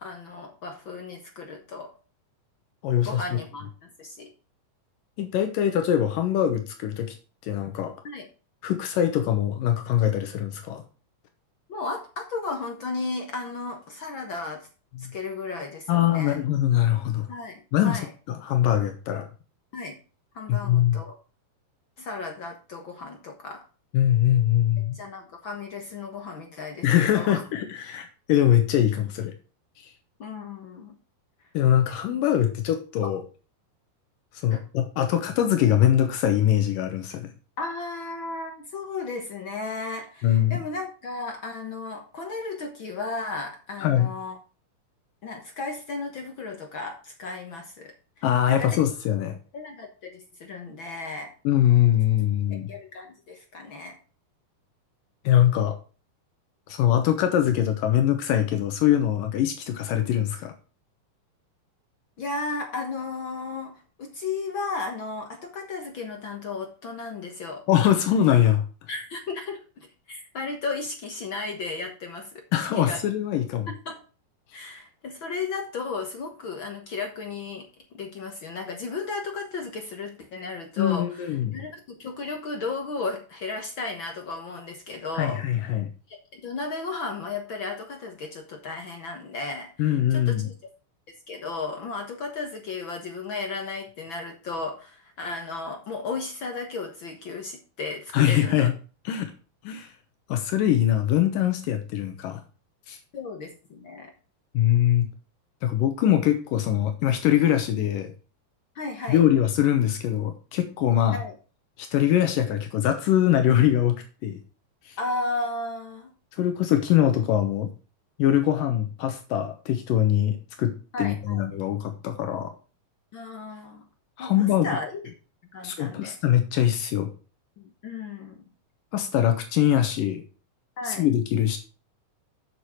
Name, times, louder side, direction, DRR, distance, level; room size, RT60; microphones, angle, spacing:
voice 1, 0.0-1.9 3.0-4.3 8.0-8.3 11.7-14.7 15.0-16.4 17.3-18.1 19.7-20.0 20.3-21.2 22.0-23.6 24.9-27.4 30.2-30.9 34.5-34.6 37.6-44.4 45.2-47.9 48.5-48.8 49.5-51.3 52.7-54.0 62.2-67.6 68.9-72.4 72.7-73.0 73.7-74.0 74.5-85.4 86.1-90.5 91.3-98.7 103.1-104.1 108.7-109.2 111.1-111.3 115.0-116.1 120.9-121.4 123.1-123.8 124.2-125.0 125.5-126.1 127.6-128.4 130.8-131.1, left 3 dB, 60° left, 4 dB, 1.3 m, -34 dB
voice 2, 2.8-3.4 5.2-7.1 7.4-7.9 8.6-10.8 15.0-15.1 15.9-17.3 17.7-18.0 18.3-19.3 20.5-21.0 23.9-25.0 26.8-29.3 31.5-33.2 34.4-37.3 40.2-40.6 43.8-44.1 48.2-49.4 51.4-52.7 55.2-55.8 56.7-60.5 67.7-68.7 72.5-73.7 80.8-81.6 85.2-85.9 89.8-90.5 98.1-98.7 99.1-99.3 99.6-99.9 100.3-102.4 102.9-103.0 104.5-105.1 105.6-108.1 109.1-111.2 111.8-114.4 114.9-115.0 116.4-117.7 118.2-122.5 124.2-124.7 125.6-127.1 128.9-130.2 130.9-131.6, left 11 dB, 80° left, 7 dB, 2.6 m, -22 dB
8.2 x 7.2 x 4.7 m, 0.35 s
omnidirectional pair, 3.9 m